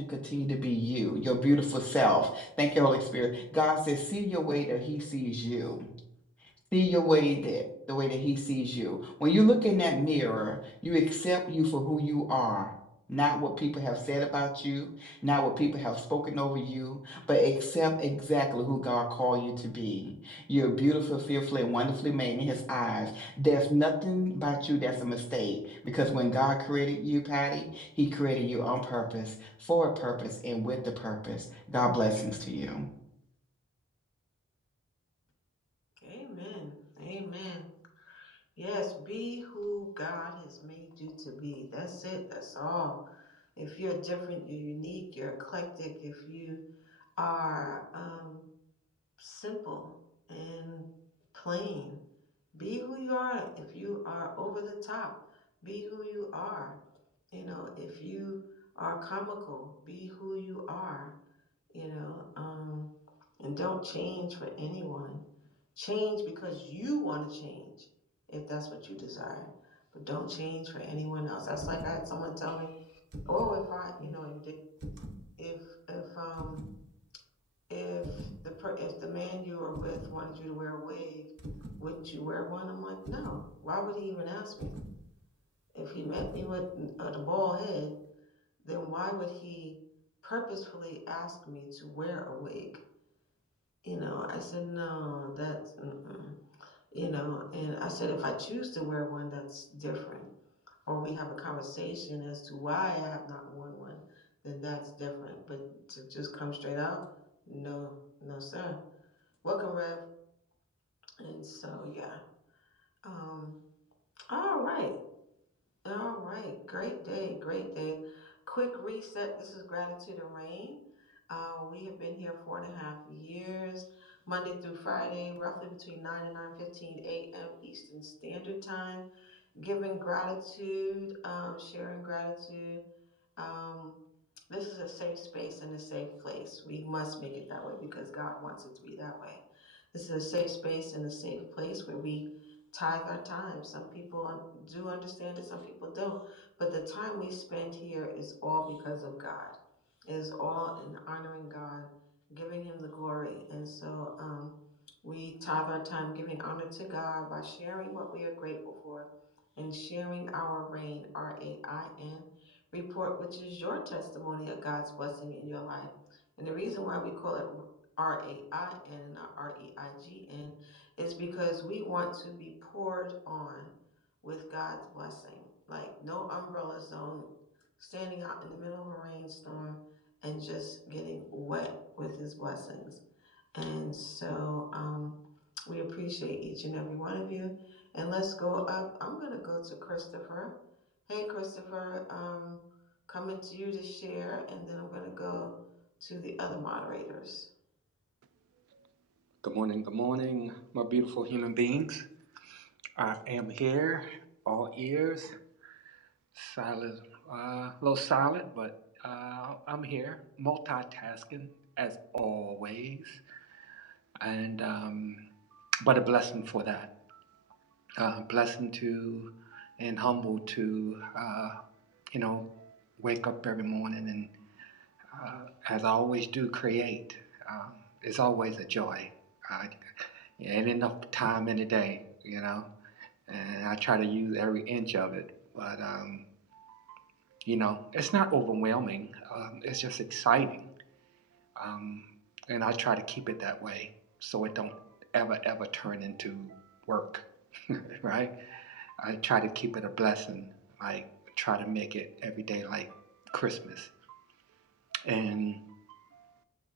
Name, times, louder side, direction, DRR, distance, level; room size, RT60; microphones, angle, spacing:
voice 1, 0.0-5.9 6.7-12.7 13.1-32.9, equal, 5° left, -1 dB, 0.5 m, -29 dB
voice 2, 36.0-37.7 38.0-46.6 46.9-48.4 49.2-49.9 50.3-50.8 51.3-52.0 52.5-55.1 55.6-56.8 57.3-58.4 58.7-61.1 61.7-62.9 63.4-65.2 65.8-67.9 68.3-72.8 73.2-74.5 75.4-76.6 77.7-81.2 81.8-84.7 85.7-87.9 88.6-89.7 90.2-92.7 93.8-96.3 96.6-100.3 100.7-105.6 105.9-107.0 107.5-107.9 108.2-108.8 109.4-110.0 111.2-112.2 113.0-113.6 114.3-114.9 115.8-120.8 121.3-132.8 133.4-133.9 134.5-142.2 142.7-149.6 150.0-151.9 152.3-154.5 155.0-159.1 159.6-165.9 166.4-167.6 168.0-173.7 174.2-177.2 177.8-179.8 180.2-181.7 182.0-182.9 183.2-185.1 185.6-190.5 191.1-192.6 193.1-195.5 196.0-197.5, left 1 dB, 75° left, 3 dB, 1.0 m, -38 dB
sound 1, 71.5-72.0 72.9-73.6 74.8-75.3 76.3-76.8 78.0-78.4 79.7-80.2 81.4-81.8 83.1-83.5 84.6-85.0 86.2-86.6, right 1 dB, 50° right, 0.6 m, -42 dB
voice 3, 199.4-202.1 202.4-202.7 203.0-204.2 204.5-205.4 205.6-205.8 206.4-208.7 209.0-211.5 211.8-213.9 214.2-215.2 215.7-217.2 217.9-221.6 222.1-224.3 224.6-224.7 225.1-229.1 229.4-232.0 232.2-232.7 233.0-235.2 235.5-236.2 236.5-237.0 237.5-240.6 241.6-242.1 242.5-243.9 244.2-244.8 245.1-246.6 246.9-247.2 247.5-250.5 250.8-251.0 251.4-253.0 253.3-254.2 254.9-255.6 255.9-256.2, right 6 dB, 85° right, 13 dB, 0.3 m, -32 dB
7.1 x 2.8 x 2.4 m, 0.77 s
head